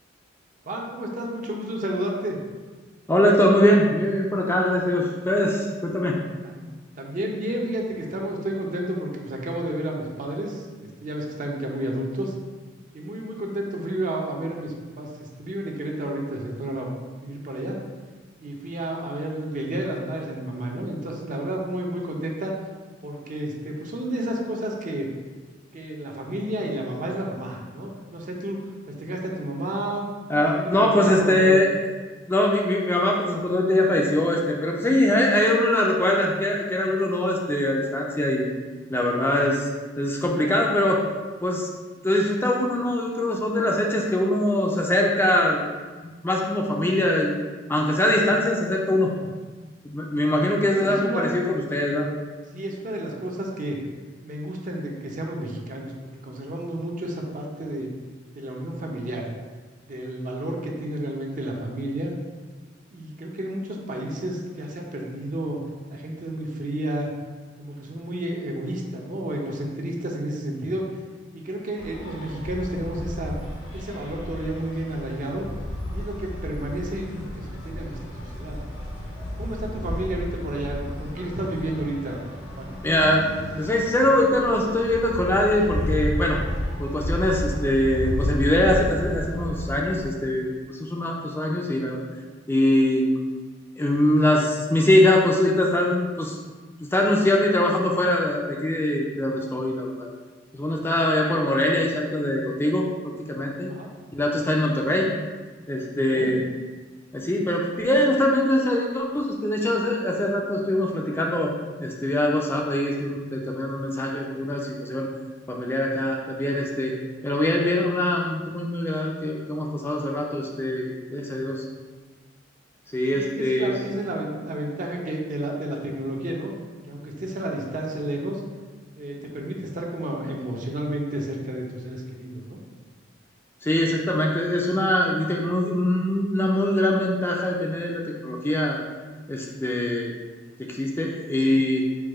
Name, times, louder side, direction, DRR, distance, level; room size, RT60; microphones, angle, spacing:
voice 1, 0.6-2.4 6.4-6.7 7.0-12.3 12.9-16.9 17.2-17.8 18.4-22.5 23.0-25.1 25.7-28.6 28.9-30.1 30.4-31.6 50.7-51.3 52.5-53.8 54.2-57.9 58.3-59.3 59.9-62.1 62.9-65.6 65.9-67.1 67.6-70.9 71.3-73.4 73.7-75.5 75.9-78.6 79.3-82.2 82.6-82.7 103.7-103.9 106.1-106.4 123.1-126.5 126.9-128.4 129.0-132.6, right 1 dB, 45° right, 0 dB, 0.6 m, -31 dB
voice 2, 3.1-6.2 30.3-31.7 32.3-38.5 38.9-39.7 40.0-41.0 41.4-41.7 42.0-45.6 46.0-47.4 47.7-49.1 49.8-52.1 82.8-86.4 86.8-92.0 92.5-93.1 93.8-96.4 96.9-100.1 100.5-102.9 103.3-103.7 104.1-105.1 105.7-106.4 107.1-111.5 111.8-115.1 115.5-116.9 117.2-121.6 122.9-123.7 133.6-138.8 139.3-140.1 140.6-141.9, left 1 dB, 10° left, -1 dB, 0.4 m, -22 dB
sound 1, 71.8-90.1, equal, 85° left, 0.9 m, -32 dB
4.6 x 2.3 x 4.6 m, 1.3 s
head